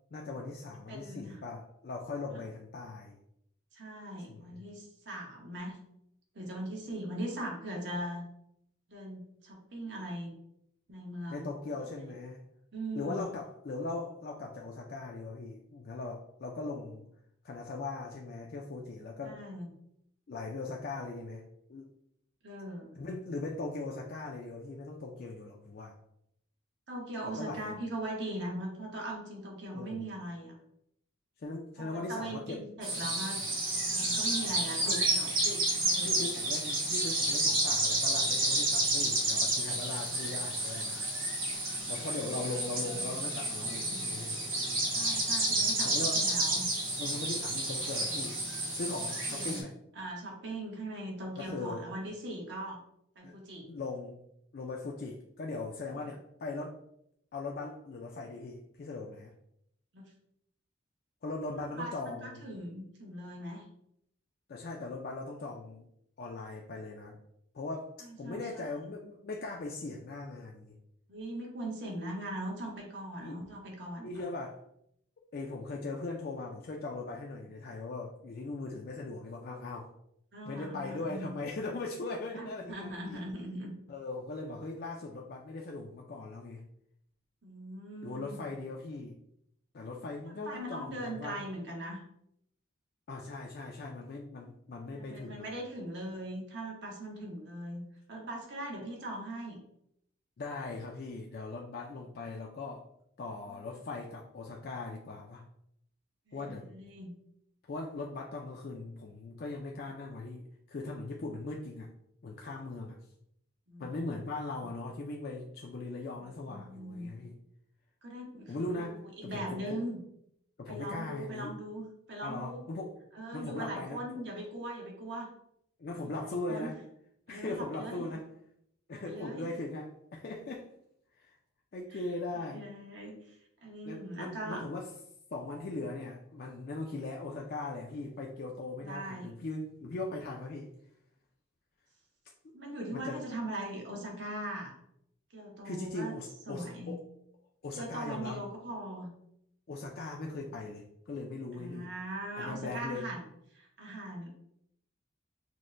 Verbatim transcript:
น่าจะวันที่สามวันที่สี่ป่ะเราค่อยลงไปใต้ใช่ใช่ไหมวันที่สามไหมหรือจะวันที่สี่วันที่สามเผื่อจะเดินช้อปปิ้งอะไรในเมืองในโตเกียวใช่ไหมอืหรือว่าเรากลับมหรือเราเรากลับจากโอซาก้าดีกว่าพี่งั้นเราเราก็ลงคานาซาวะใช่ไหมเที่ยวฟูจิแล้วก็ใช่ไหลไปโอซาก้าเลยดีไหมเออหรือไม่หรือเป็นโตเกียวโอซาก้าเลยดีกว่าพี่ไม่ต้องโตเกียวอยู่หรอกผมว่าโตเกียวโอแล้วก็ไหลซาก้าพี่ก็ไว้ดีนะเพราะเพราะตัวเอาจริงโตเกียวเอก็ไม่มีอะไรออ่ะฉะนั้นฉะนั้นวันที่พอตะเวนสามก็เก็บ กินเสร็จแล้วก็ก็ไม่มีอะไรแล้วโตเกียวเออ ที่ซื้อของเล่นที่ซื้อของเล่นของฝากอะไรก็หลังเล่นวันที่สามก็อยู่แถวปัตตินาวราชที่ย่านอะไรนะแล้วพอเดี๋ยวเราลงเราลงเราไม่กลับมาอีกใช่ใช่คุณไม่ได้กลับของเรื่องแล้วลงวันที่สามมีตัวเกิดที่ซื้อของช้อปปิ้งไหมอ่าช้อปปิ้งข้างในโตก็คือ เกียวก่อนแล้ววันที่สี่ก็ไปฟูจิลงลงไปฟูจิก็เดี๋ยวแสดงว่าเนี่ยไปรถเอารถบัสหรือรถไฟดีพี่พี่สะดวกไหนฮะเพราะรถรถบัสมันต้องจองบัสมันก็ถึงถึงเลยไหมแต่ใช่แต่รถบัสเราต้องจองออนไลน์ไปเลยนะเพราะว่าใช่ผมใช่ไม่แน่ใจใช่ว่าไม่ไม่กล้าไปเสี่ยงหน้างานอย่างงี้เฮ้ยไม่ควรเสี่ยงนะงานเราต้องจองไปก่อนเราพี่ต้องจองไปก่อนพี่เชื่อป่ะเอยผมเคยเจอเพื่อนโทรมาบอกช่วยจองรถบัสให้หน่อยอยู่ในไทยเพราะว่าอยู่ที่นู่นมือถือไม่สะดวกเลยบอกอ้าวอ้าวเอไม่ได้ไปด้วยทำไมต้องมาช่วยด้วยอะไรอย่างงี้เออผมก็เลยบอกเฮ้ยล่าสุดรถบัสไม่ได้สะดวกมาก่อนแล้วไงอืหรือว่ารถไฟมเดียวพี่แต่รถไฟมันก็รถไฟมันต้องต้องจองผมว่า เดินไกลเหมือนกันนะอ่าใช่ใช่ใช่มันไม่มันมันไม่ไปมันถึงหรอกมันไม่ได้ถึงเลยถ้ารถบัสมันถึงเลยรถบัสก็ได้เดี๋ยวพี่จองให้ได้ครับพี่เดี๋ยวรถบัสลงไปแล้วก็ต่อรถไฟกลับโอซาก้าดีกว่าปะเพราะว่าเดี๋ยวเพราะว่ารถบัสตอนกลางคืนผมก็ยังไม่กล้านั่งไว้ที่คือถนนญี่ปุ่นมันมืดจริงอ่ะเหมือนข้ามเมืองอ่ะอืมันไม่เหมือนบ้านเราอ่ะเนาะที่วิ่งไปชลบุรีระยองแล้วสว่างอยู่อย่างเงี้ยพี่มก็ได้ผมไม่รู้นะอีแต่กผมผมผมแบบนึงแต่ผมไม่ไปลองดูกล้าไงพี่ไปลองดูไปลอเอาเหรองดูงั้นผมเอออยู่งั้นผมหลับไปนะกันหลายคนอย่าไปกลัวอย่าไปกลัวงั้นผมหลับสู้เลยนะ เออ ผมหลับหลับไปเลยสู้นะ หลับไป ผเลยมด้วยถึงอ่ะโอเคได้โอเคอันนี้งั้นงั้นแล้วก็งั้นผมว่าสองวันที่เหลือเนี่ยมันไม่ต้องคิดแล้วโอซาก้าแหละพี่ไปเกียวโตไม่น่าได้ทันหรือพี่หรือพี่ว่าไปทันไหมพี่มันอยู่ที่มันจะว่าเราจะทำอะไรโอซาก้าเกียวโตคือจริก็งๆโอสโอสวยโอโอซาเกียวโตวันเดีก้ายอมรับยวก็พอ โอซาก้าไม่เคยไปเลยก็เลยไม่รู้อ่เลยพี่าอันโอซาก้านี้แบงค์เลยอาหารอาหาร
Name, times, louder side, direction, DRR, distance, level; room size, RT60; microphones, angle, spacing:
voice 1, 0.1-3.2 4.3-4.6 11.3-12.5 12.9-17.1 17.4-19.4 20.3-21.4 21.7-21.9 23.0-25.9 27.2-27.7 29.7-30.1 31.4-32.6 34.9-35.0 35.4-35.7 36.0-41.0 41.9-44.4 45.5-45.6 45.8-46.3 47.0-48.4 48.7-49.7 51.4-51.9 53.2-53.3 53.7-54.2 54.5-56.8 57.3-59.3 61.2-62.4 64.5-65.9 66.2-67.2 67.5-70.7 73.2-73.4 74.0-74.6 75.3-79.9 80.5-83.2 83.9-86.6 88.0-89.2 89.7-91.4 93.1-95.5 100.4-102.9 103.2-105.4 106.3-106.7 107.7-111.9 112.2-113.0 113.8-117.4 118.5-119.8 120.6-121.5 122.2-122.9 123.3-124.0 125.8-126.8 127.3-128.3 128.9-130.7 131.2-131.4 131.7-132.6 133.9-134.9 135.3-140.7 142.9-143.2 145.6-147.0 147.6-148.4 149.7-151.9 152.4-153.0, left 3 dB, 50° left, 0 dB, 0.4 m, -39 dB
voice 2, 0.9-1.4 2.3-2.4 3.7-5.8 6.3-8.2 8.9-10.3 10.9-11.5 12.7-13.2 19.2-19.7 22.4-23.0 26.9-30.6 31.8-33.4 33.9-35.4 35.9-36.3 42.9-43.2 43.6-44.1 44.9-46.7 49.3-49.6 49.9-52.8 53.2-53.7 59.9-60.1 61.8-63.7 68.2-68.7 71.1-74.2 80.3-81.3 82.3-83.7 87.4-88.5 90.5-92.0 94.9-97.8 98.1-99.6 106.3-107.1 113.7-113.9 116.2-117.1 118.0-118.9 119.2-120.0 120.7-122.6 123.1-125.3 126.0-126.7 127.3-128.1 128.9-129.5 131.9-132.0 132.3-134.7 138.8-139.4 142.5-144.7 145.3-146.1 146.5-147.0 147.7-149.1 151.5-153.2 153.5-154.3, right 1 dB, 55° right, -1 dB, 0.9 m, -40 dB
sound 1, 32.8-49.6, right 1 dB, 80° right, 1.1 m, -30 dB
6.0 x 2.1 x 2.5 m, 0.74 s
head